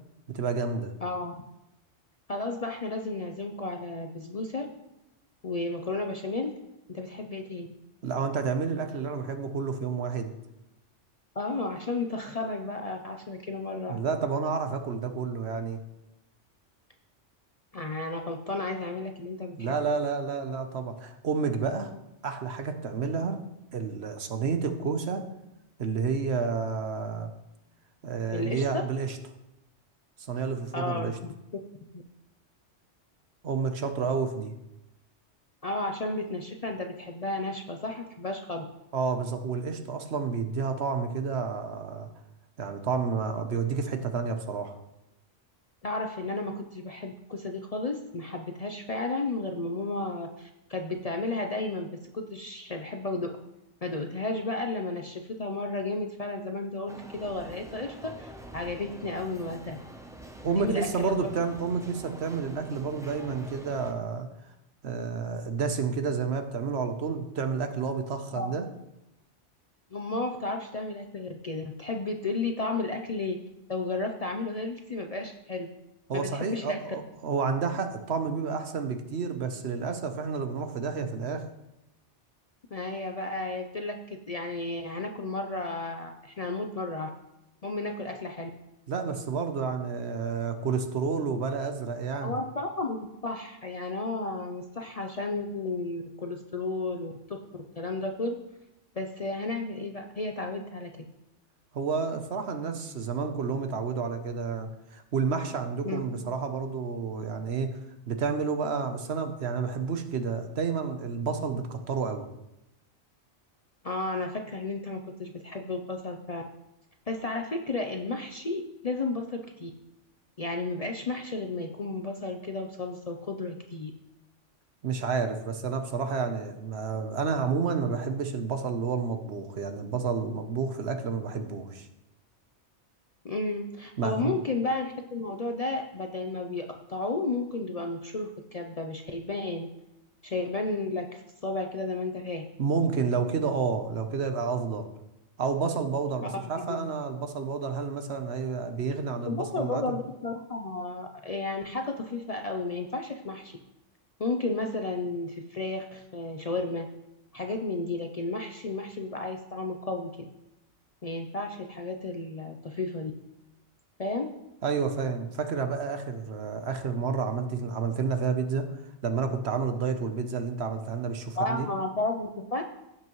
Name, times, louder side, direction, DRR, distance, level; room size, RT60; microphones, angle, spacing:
voice 1, 0.3-0.9 8.0-10.3 13.9-15.8 19.6-21.9 22.2-23.4 23.7-25.3 25.8-27.3 28.0-29.2 30.3-31.2 33.4-34.5 38.9-42.1 42.6-44.8 60.4-64.3 64.8-68.7 76.1-81.5 88.9-92.3 101.7-107.8 108.1-112.3 124.8-131.9 134.0-134.3 142.6-144.9 145.4-150.0 164.6-168.8 169.0-171.7, right 5 dB, 65° right, 7 dB, 1.1 m, -30 dB
voice 2, 1.0-1.3 2.3-4.7 5.4-6.5 6.9-7.7 11.4-14.0 17.7-19.7 28.3-28.7 30.7-31.1 31.5-31.6 31.9-32.0 35.6-38.6 45.8-51.9 52.1-53.3 53.8-59.8 60.5-61.3 68.4-68.5 69.9-73.4 73.7-75.7 76.1-76.8 82.7-87.1 87.6-88.5 92.2-97.4 97.8-98.4 99.0-100.9 105.8-106.2 113.8-116.4 117.1-119.7 120.4-123.9 133.2-139.7 140.2-142.4 146.6-146.9 149.3-153.5 154.2-156.9 157.3-160.1 161.0-163.1 164.0-164.3 171.4-172.6, left 2 dB, 45° left, 4 dB, 0.5 m, -33 dB
sound 1, 56.9-63.9, right 1 dB, 5° right, 0.5 m, -46 dB
15.5 x 5.8 x 3.1 m, 0.91 s
omnidirectional pair, 1.2 m